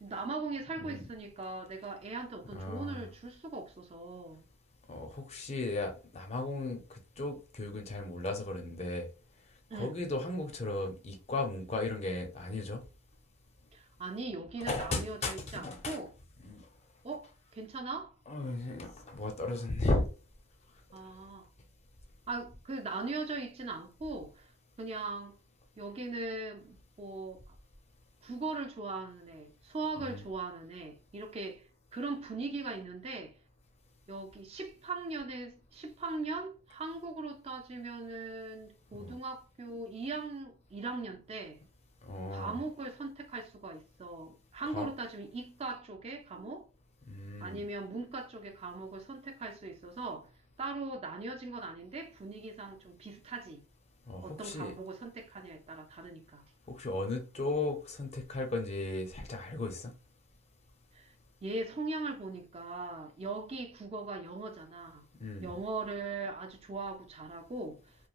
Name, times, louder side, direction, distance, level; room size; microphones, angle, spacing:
voice 1, 0.0-4.4 9.7-10.0 13.7-16.1 17.0-18.1 20.9-21.5 22.3-24.5 24.8-25.4 25.8-27.4 28.2-31.7 31.9-33.3 34.1-41.6 42.3-46.7 47.4-50.3 50.6-53.6 54.2-56.4 60.9-61.1 61.4-65.0 65.4-67.9, right 3 dB, 30° right, 0.4 m, -40 dB
voice 2, 2.5-3.1 4.9-9.1 9.7-12.8 14.7-16.0 16.4-16.6 18.3-20.1 30.0-30.2 39.0-39.1 42.0-42.6 44.7-44.9 47.1-47.6 54.1-54.7 56.7-59.9 65.2-65.5, left 2 dB, 30° left, 0.5 m, -36 dB
3.1 x 2.2 x 2.2 m
head